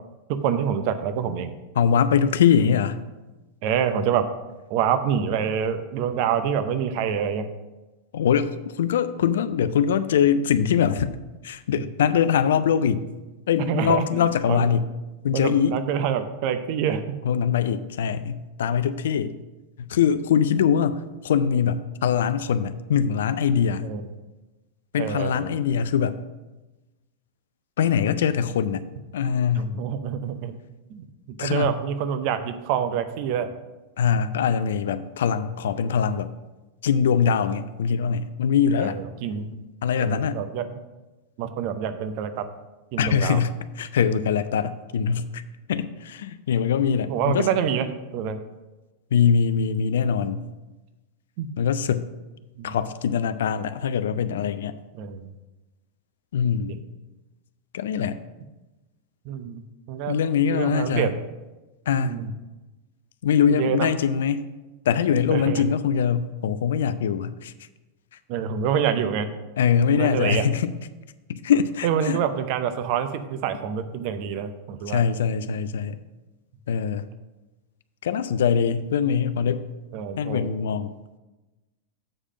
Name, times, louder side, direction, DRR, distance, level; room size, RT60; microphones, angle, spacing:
voice 1, 0.3-1.5 3.6-4.3 4.7-7.5 12.8-12.9 13.6-14.7 15.3-17.2 23.8-24.1 25.0-25.5 29.5-30.5 30.9-31.0 31.4-33.5 38.8-39.5 40.0-40.6 41.4-42.5 42.9-43.4 47.1-47.9 48.1-48.4 51.4-51.5 52.6-52.8 54.9-55.3 56.7-56.8 59.2-59.6 59.9-60.2 60.5-61.1 62.0-62.3 63.5-63.9 65.3-65.6 68.3-69.3 69.9-70.5 71.8-75.0 78.6-78.8 79.9-80.5, right 8 dB, 45° right, 9 dB, 0.7 m, -26 dB
voice 2, 1.8-3.0 8.1-11.2 11.4-13.1 13.5-14.9 15.2-15.8 17.2-19.3 19.8-23.9 24.9-26.2 27.8-28.8 29.1-29.7 31.4-31.7 34.0-36.3 36.8-39.0 39.8-40.4 43.0-45.4 45.7-47.5 49.1-50.5 51.6-52.1 52.6-54.7 56.3-56.8 57.7-58.2 60.1-61.1 61.9-62.2 63.2-64.5 64.9-67.5 69.6-70.7 71.3-72.2 74.9-76.0 76.7-77.1 78.0-79.7 80.2-80.9, left 7 dB, 60° left, 13 dB, 0.4 m, -23 dB
7.5 x 4.9 x 6.1 m, 1.1 s
figure-of-eight pair, 90°, 0 cm